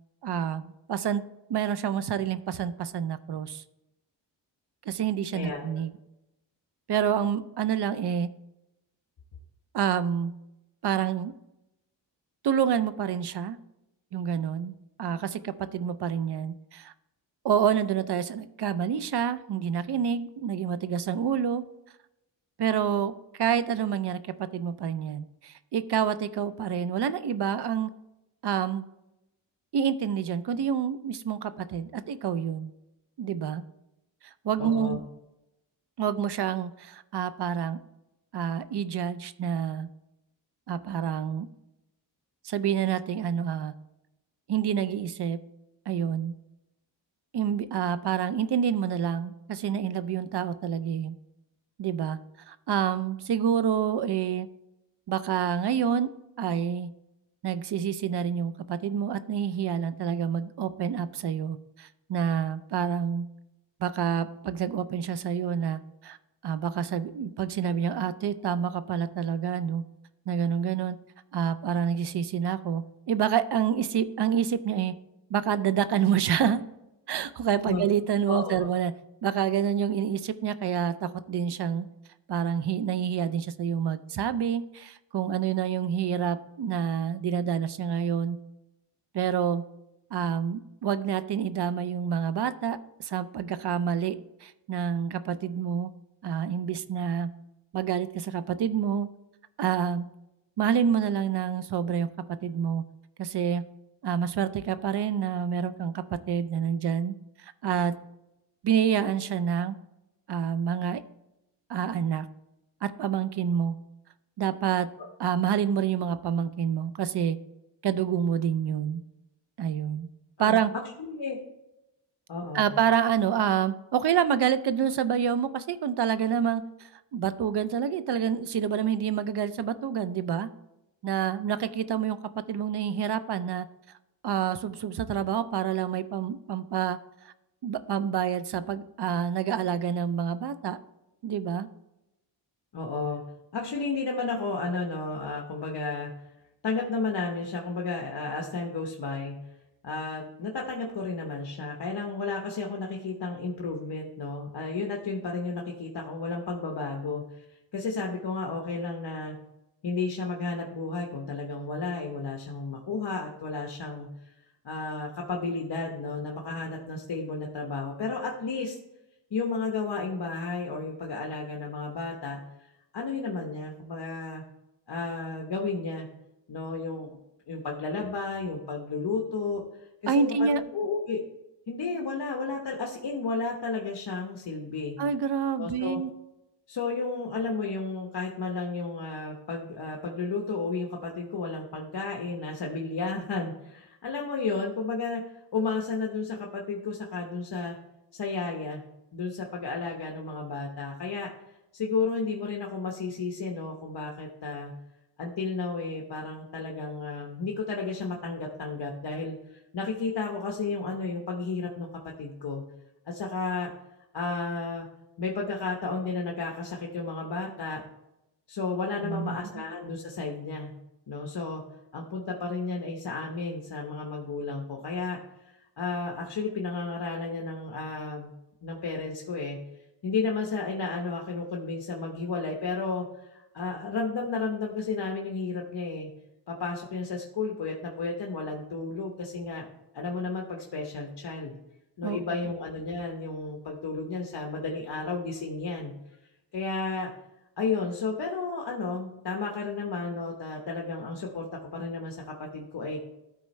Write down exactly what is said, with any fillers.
Ah, pasan meron siyang sariling pasan-pasan na krus. Kasi hindi siya Kaya narinig. Pero ang ano lang, eh um, parang tulungan mo pa rin siya, yung gano'n. Ah, kasi kapatid mo pa rin 'yan. Oo, nandun na tayo sa nagkamali siya, hindi nakinig, naging matigas ang ulo, pero kahit anong mangyari kapatid mo pa rin 'yan. Ikaw at ikaw pa rin, wala ng iba ang, um, iintindi diyan kundi yung mismong kapatid at ikaw yun, 'di ba? 'Wag mong Oo. 'wag mo siyang, ah, parang, ah, i-judge na, ah, parang sabihin na nating ano, ah, hindi nag-iisip, ayun. Imbi ah, parang intindihin mo na lang kasi na-inlove yung tao talaga, eh, 'di ba? Um, siguro, eh, baka ngayon ay nagsisisi na rin yung kapatid mo at nahihiya lang talaga mag-open up sa'yo na parang baka 'pag nag-open siya sa'yo na, ah, baka sabi 'pag sinabi niyang, "Ate, tama ka pala talaga 'no," na gano'n, gano'n, ah, "Parang nagsisisi na ako." Eh, baka ang isip ang isip niya, eh, baka dadakan mo siya o kaya Hmm, pagalitan mo, oo. sermonan. Baka gano'n yung iniisip niya kaya takot din siyang parang hi nahihiya din siya sa'yo magsabi kung ano na yung hirap na dinadanas niya ngayon. Pero, um, 'wag natin idamay yung mga bata sa pagkakamali ng kapatid mo. Ah, imbes na magalit ka sa kapatid mo, ah, mahalin mo na lang ng sobra yung kapatid mo kasi, ah, masuwerte ka pa rin na meron kang kapatid na nandiyan at biniyayaan siya ng, ah, mga, ah, anak at pamangkin mo. Dapat, ah, mahalin mo rin yung mga pamangkin mo kasi kadugo mo din yun, ayun. Ah, Parang actually Ah, oo. parang ano, um, okey lang magalit ka dun sa bayaw mo kasi kung talaga namang batugan talaga, eh, talagang sino ba naman hindi magagalit sa batugan, 'di ba? Na nakikita mo yung kapatid mong nahihirapan na, ah, subsob sa trabaho para lang may pam pampa ba pambayad sa pag ah, nag-aalaga ng mga bata, 'di ba? Oo. Actually, hindi naman ako ano 'no, ah, kumbaga tanggap naman namin siya kumbaga, ah, as time goes by, ah, natatanggap ko rin naman siya. Kaya lang wala kasi akong nakikitang improvement 'no, ah, yun at yun pa rin yung nakikita ko, walang pagbabago. Kasi sabi ko nga okey lang na hindi siya maghanapbuhay kung talagang wala, eh, wala siyang makuha at wala siyang, ah, kapabilidad 'no, na makahanap ng stable na trabaho. Pero at least yung mga gawaing bahay or yung pag-aalaga ng mga bata, anuhin naman niya, kumbaga, ah, gawin niya 'no, yung yung paglalaba, yung pagluluto. Ay Kasi hindi kapag niya uuwi hindi, wala, wala tal as in wala talaga siyang silbi. ay Oh, grabe. so so yung alam mo yung kahit man lang yung, ah, pag ah, pagluluto, uuwi yung kapatid ko walang pagkain, nasa bilyaran. Alam mo yun, kumbaga umasa na dun sa kapatid ko saka dun sa sa yaya, dun sa pag-aalaga nung mga bata. Kaya siguro hindi mo rin ako masisisi 'no, kung bakit, ah, until now, eh, parang talagang, ah, hindi ko talaga siya matanggap-tanggap dahil nakikita ko kasi yung ano, yung paghihirap nung kapatid ko at saka, ah, may pagkakataon din na nagkakasakit yung mga bata. So, wala namang Hmm. maasahan dun sa side niya 'no. So, ang punta pa rin niyan ay sa amin, sa mga magulang ko. Kaya, ah, actually pinangangaralan niya ng, ah, ng parents ko, eh. Hindi naman sa inaano, ah, kino-convince na maghiwalay pero, ah, ramdam na ramdam kasi namin yung hirap niya, eh. Papasok yan sa school puyat na puyat yan, walang tulog kasi nga alam mo naman 'pag special child 'no, iba Oo. yung ano niyan, yung pagtulog niyan sa madaling araw gising yan. Kaya ayun, so pero ano, tama ka rin naman 'no, na talagang ang suporta ko pa rin naman sa kapatid ko ay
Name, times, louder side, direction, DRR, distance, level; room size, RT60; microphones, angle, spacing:
voice 1, 0.2-1.2 1.5-3.6 4.9-5.9 6.9-8.3 9.7-10.3 10.8-11.3 12.4-13.6 14.1-16.9 17.4-21.6 22.6-23.1 23.4-27.9 28.4-28.8 29.7-32.7 33.2-33.6 34.4-35.0 36.0-37.8 38.3-39.9 40.7-41.5 42.4-43.7 44.5-45.4 45.9-46.4 47.3-51.2 51.8-52.2 52.5-54.5 55.1-56.1 56.4-56.9 57.4-63.3 63.8-66.2 66.4-69.8 70.3-71.0 71.3-74.9 75.3-76.6 77.1-78.9 79.2-81.9 82.3-88.4 89.1-89.6 90.1-94.2 94.4-95.9 96.2-97.3 97.7-99.1 99.6-100.1 100.6-102.1 102.4-102.8 103.2-103.6 104.0-107.1 107.4-108.0 108.6-109.8 110.3-111.0 111.7-112.3 112.8-113.8 114.4-114.9 115.2-117.4 117.8-119.0 119.6-120.1 120.4-120.7 122.5-126.6 127.1-130.5 131.0-132.2 132.5-133.7 134.2-137.0 137.6-140.8 141.2-141.7 180.1-180.6 185.0-186.1 219.0-219.6 242.0-242.2, right 8 dB, 60° right, 14 dB, 0.5 m, -28 dB
voice 2, 5.3-5.8 34.6-35.0 77.7-77.8 78.3-78.6 120.4-120.6 121.0-121.4 122.3-122.8 142.7-143.2 143.5-146.1 146.6-149.4 149.8-157.4 157.7-159.4 159.8-164.3 164.6-168.8 169.3-172.4 172.9-174.4 174.9-176.1 176.5-177.2 177.5-179.6 180.0-180.5 180.7-181.2 181.7-185.0 185.6-186.0 186.7-195.2 195.5-197.8 198.1-198.8 199.1-201.3 201.7-204.7 205.2-212.6 213.1-213.7 214.1-214.9 215.2-217.8 218.5-220.7 221.1-221.6 221.9-225.2 225.8-228.3 228.6-229.6 230.0-236.1 236.5-239.7 239.9-241.6 242.0-245.9 246.5-247.1 247.6-253.0, left 4 dB, 60° left, 1 dB, 1.0 m, -32 dB
12.5 x 4.2 x 3.1 m, 0.90 s
wide cardioid pair, 100°, 45 cm